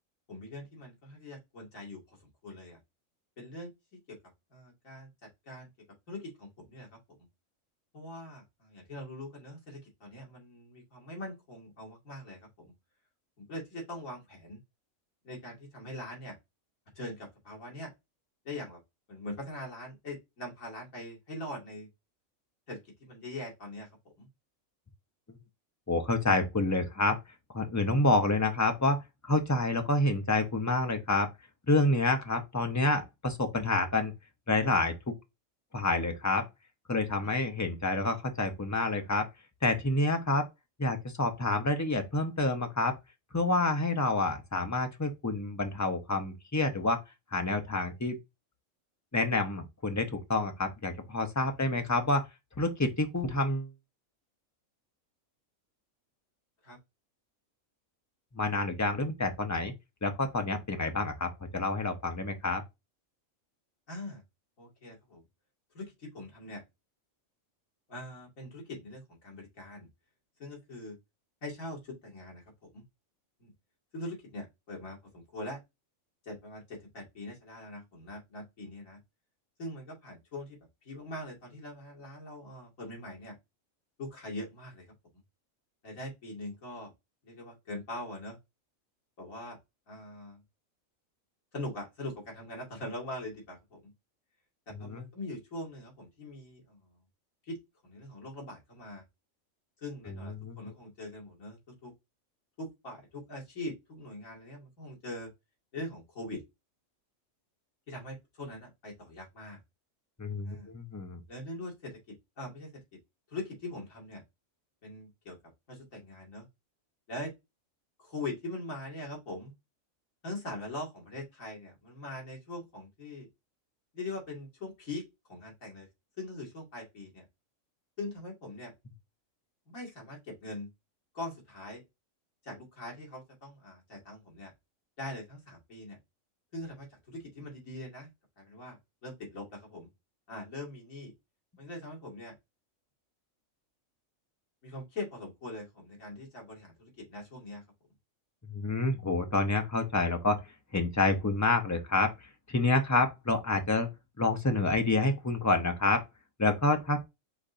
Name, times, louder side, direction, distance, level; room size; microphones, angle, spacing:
voice 1, 0.3-2.0 2.4-2.8 3.4-4.2 4.5-5.1 5.5-5.7 6.1-7.0 7.9-12.7 13.4-14.6 15.2-16.4 16.9-17.9 18.4-18.8 19.1-21.9 22.7-23.9 24.2-24.3 37.2-37.3 51.4-52.0 56.6-56.8 63.9-64.2 64.6-65.2 65.7-66.6 67.9-69.9 70.4-71.0 71.4-72.8 73.4-73.5 73.9-75.6 76.2-79.0 79.6-83.4 84.0-84.8 85.8-86.9 87.2-88.4 89.2-89.6 89.9-90.4 91.5-93.9 94.7-96.8 97.5-97.6 97.8-99.0 99.8-101.9 102.6-105.3 105.7-106.4 107.9-109.6 110.4-110.7 111.3-113.0 113.3-114.2 114.8-115.4 115.7-116.5 117.1-117.3 118.0-119.5 120.2-123.3 123.9-125.0 125.3-125.9 126.2-127.2 128.0-128.7 129.7-130.7 131.1-131.8 132.4-134.5 135.0-136.0 136.5-138.1 138.4-139.9 140.3-141.1 141.6-142.3 144.6-147.6, left 1 dB, 80° left, 2.5 m, -42 dB
voice 2, 25.9-27.2 27.5-31.3 31.7-34.1 34.5-34.9 35.7-36.4 36.9-39.3 39.6-40.5 40.8-43.0 43.3-47.0 47.3-48.2 49.1-52.3 52.6-53.7 58.3-59.7 60.0-62.6 94.8-95.0 100.4-100.7 110.2-111.2 148.4-150.4 150.7-152.1 152.5-153.9 154.2-156.0 156.4-157.1, left 2 dB, 20° left, 0.5 m, -28 dB
5.2 x 3.9 x 2.5 m
omnidirectional pair, 1.4 m